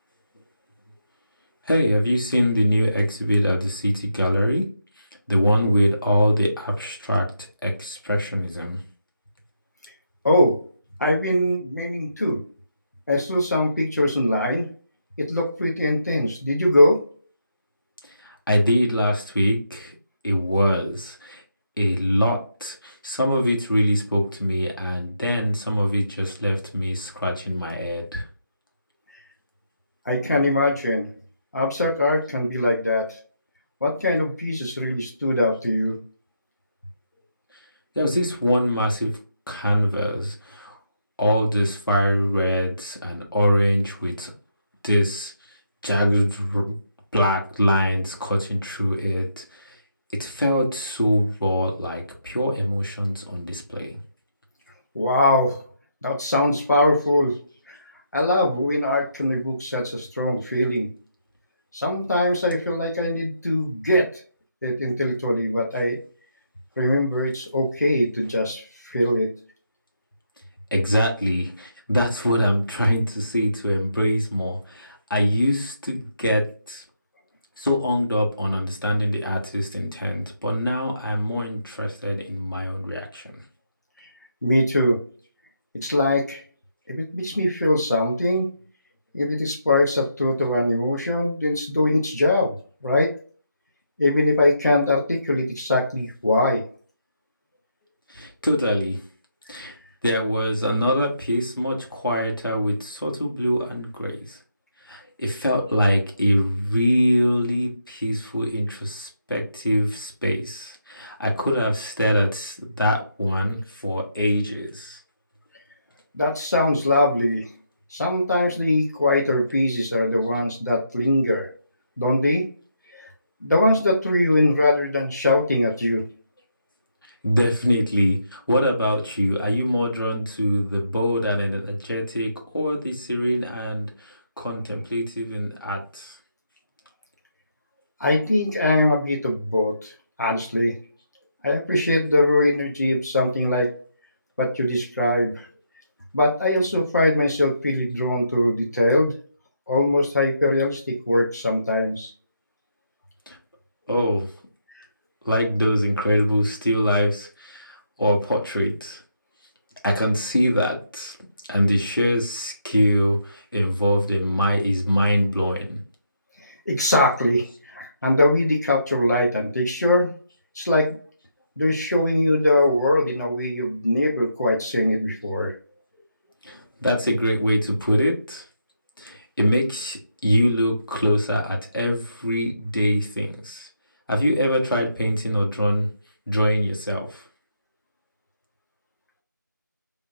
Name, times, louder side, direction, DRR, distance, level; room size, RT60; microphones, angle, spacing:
voice 1, 1.6-4.6 5.3-7.2 7.6-8.8 18.2-19.9 20.2-21.4 21.8-28.2 37.9-39.1 39.5-40.8 41.2-44.3 44.8-45.3 45.8-46.7 47.1-49.7 50.2-53.9 68.2-68.3 70.7-76.8 77.6-83.2 98.1-99.0 99.5-99.8 100.0-104.4 104.8-115.0 127.2-136.2 153.3-153.4 153.9-154.3 155.2-159.0 159.8-161.2 161.5-165.8 176.4-178.4 179.0-183.7 184.1-185.9 186.3-187.2, equal, 90° left, 0 dB, 1.5 m, -23 dB
voice 2, 10.2-10.6 11.0-12.4 13.1-14.7 15.2-17.0 30.0-31.1 31.5-33.2 33.8-36.0 54.9-55.6 56.0-57.4 57.7-57.8 58.1-60.9 61.7-64.2 64.6-66.0 66.8-69.3 84.4-85.0 85.8-86.4 86.9-88.5 89.1-92.5 92.8-93.1 94.0-96.6 116.1-117.5 117.9-121.5 122.0-122.5 122.9-123.1 123.4-126.0 138.0-139.9 140.2-140.8 141.4-143.8 144.4-145.5 146.1-149.2 149.7-150.8 151.1-152.1 166.7-170.1 170.5-171.0 171.6-175.5, left 1 dB, 55° left, -2 dB, 1.0 m, -21 dB
3.6 x 2.7 x 3.4 m, 0.39 s
figure-of-eight pair, 175°, 11 cm